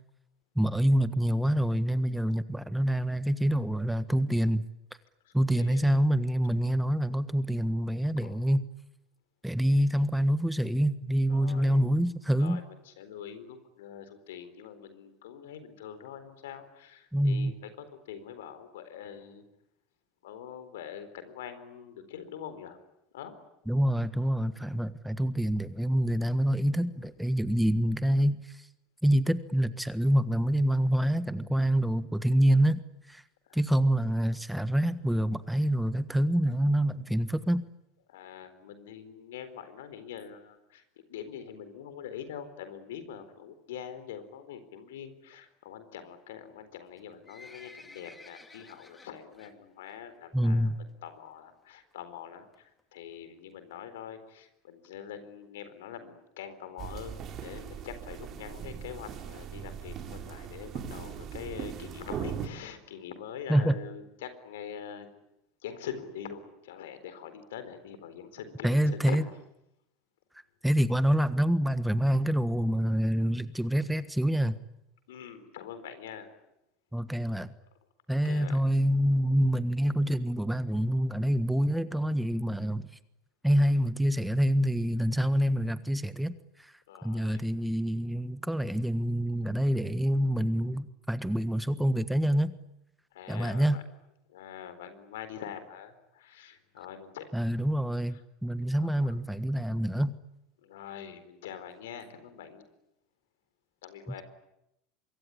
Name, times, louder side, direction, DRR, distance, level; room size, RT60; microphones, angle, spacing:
voice 1, 0.5-4.6 5.3-8.6 9.4-12.6 17.1-17.5 23.7-28.7 29.0-32.8 33.1-33.2 33.5-37.6 50.3-50.8 63.5-63.8 68.6-69.2 70.6-74.6 76.9-77.5 78.1-82.9 83.4-86.7 87.0-92.5 93.3-93.8 97.3-100.2, equal, 5° right, 13 dB, 1.4 m, -26 dB
voice 2, 5.3-5.8 8.2-8.4 11.3-11.8 12.4-17.7 18.1-19.4 20.2-22.8 23.1-23.3 33.5-33.6 38.1-40.8 41.1-65.2 65.6-69.2 75.1-76.3 78.2-78.6 86.9-87.5 93.1-93.8 94.3-97.3 98.8-99.1 100.6-102.6 103.8-104.2, left 8 dB, 75° left, 11 dB, 4.0 m, -44 dB
Livestock farm animals working animals, 46.9-49.5 49.9-50.2 50.5-50.6 51.3-51.4 51.6-51.7 51.9-52.0 52.5-52.8 53.4-53.5 53.7-53.8 54.0-54.1 54.3-54.4 54.8-54.9 55.4-55.5 56.0-56.1, left 3 dB, 15° left, 3.0 m, -52 dB
sound 1, 56.8-62.5, right 8 dB, 45° right, 4.0 m, -39 dB
25.5 x 23.0 x 10.0 m, 0.84 s
hypercardioid pair, 85°, 0 cm